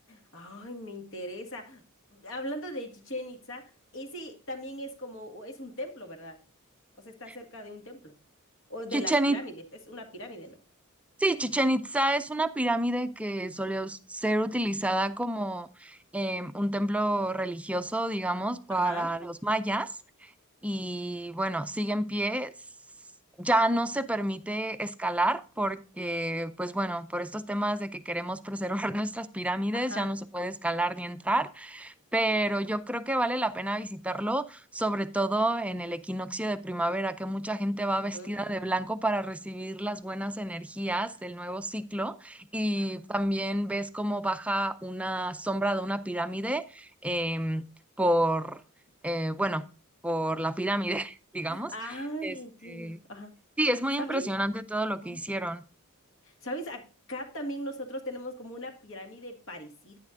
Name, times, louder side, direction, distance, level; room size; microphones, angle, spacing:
voice 1, 0.1-1.8 2.1-6.4 7.0-8.1 8.7-10.6 18.7-19.1 29.7-30.1 38.0-38.3 42.8-43.0 51.5-53.3 54.0-54.3 55.0-55.2 56.2-60.0, equal, 65° left, 1.8 m, -39 dB
voice 2, 8.9-9.4 11.2-19.9 20.2-20.3 20.6-22.5 23.4-47.7 48.0-48.6 49.0-49.6 50.0-51.7 52.2-52.4 52.7-53.0 53.6-55.6, right 1 dB, 5° right, 0.4 m, -29 dB
10.5 x 9.8 x 2.5 m
head